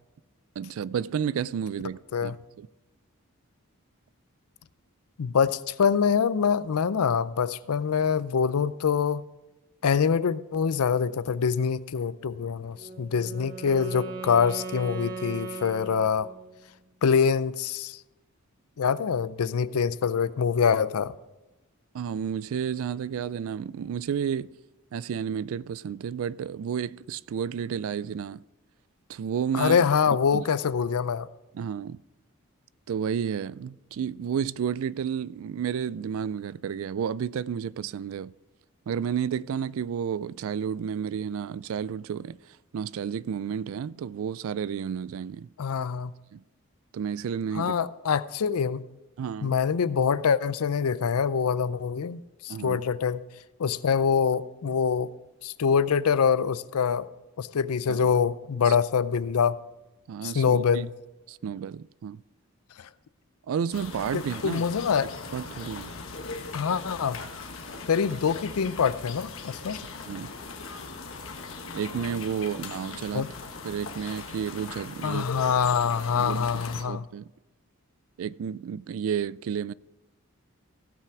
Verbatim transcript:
अच्छा, बचपन में कैसे मूवी सकते देखते थे हैं। आप? बचपन में यार मैं मैं ना बचपन में बोलूँ तो एनिमेटेड मूवी ज्यादा देखता था डिज्नी के, टू बी ऑनेस्ट। डिज्नी के जो कार्स की मूवी थी, फिर प्लेन्स, याद है डिज्नी प्लेन्स का जो एक मूवी आया था। हाँ, मुझे जहाँ तक याद है ना, मुझे भी ऐसी एनिमेटेड पसंद थे, बट वो एक स्टुअर्ट लिटिल आई थी ना, तो वो मैं। अरे हाँ, वो कैसे भूल गया मैं। हाँ, तो वही है कि वो स्टुअर्ट लिटिल मेरे दिमाग में घर कर गया, वो अभी तक मुझे पसंद है। मगर मैं नहीं देखता हूँ ना कि वो चाइल्डहुड मेमोरी है ना, चाइल्डहुड जो नॉस्टैल्जिक मोमेंट है, तो वो सारे रियून हो जाएंगे। हाँ हाँ तो मैं इसीलिए नहीं देख। हाँ, एक्चुअली हाँ मैंने भी बहुत टाइम से नहीं देखा यार वो वाला मूवी, हाँ स्टुअर्ट लिटिल। उसमें वो वो स्टुअर्ट लिटिल और उसका उसके पीछे हाँ जो बड़ा सा बिल्ला, हाँ, स्नोबेल। स्नोबी, स्नोबेल, हाँ। और उसमें पार्ट भी है कितने ना, मुझे ना, एक पार्ट थोड़ी है। हाँ हाँ, करीब दो की तीन पार्ट थे ना उसमें। हाँ, एक में वो नाव चलाता है, फिर एक में कि वो जग हाँ वो हाँ हाँ हाँ हाँ। होता है, एक ये किले में।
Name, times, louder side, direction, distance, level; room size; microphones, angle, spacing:
voice 1, 0.6-2.7 21.9-24.5 24.9-28.4 29.1-29.8 30.3-30.4 31.5-32.0 32.9-38.3 38.9-45.5 46.3-46.4 46.9-47.7 49.2-49.6 52.5-52.8 57.9-58.1 58.6-58.8 60.1-60.9 61.3-62.2 63.5-64.6 65.3-65.9 70.1-70.3 71.7-73.3 73.6-75.2 76.2-77.3 78.2-79.7, right 7 dB, 70° right, 0.3 m, -31 dB
voice 2, 5.2-9.2 9.8-16.3 17.0-18.0 18.8-21.1 29.6-31.3 45.6-46.1 47.6-48.8 49.4-53.2 53.6-55.1 55.4-57.1 57.4-59.6 60.2-60.9 62.8-62.9 64.1-65.1 66.5-67.2 67.9-69.8 73.1-73.3 75.0-77.0, left 6 dB, 85° left, 0.5 m, -25 dB
Wind instrument woodwind instrument, 12.8-16.7, right 4 dB, 40° right, 1.2 m, -39 dB
sound 1, 63.7-76.8, left 4 dB, 65° left, 1.2 m, -39 dB
16.0 x 5.9 x 4.7 m
head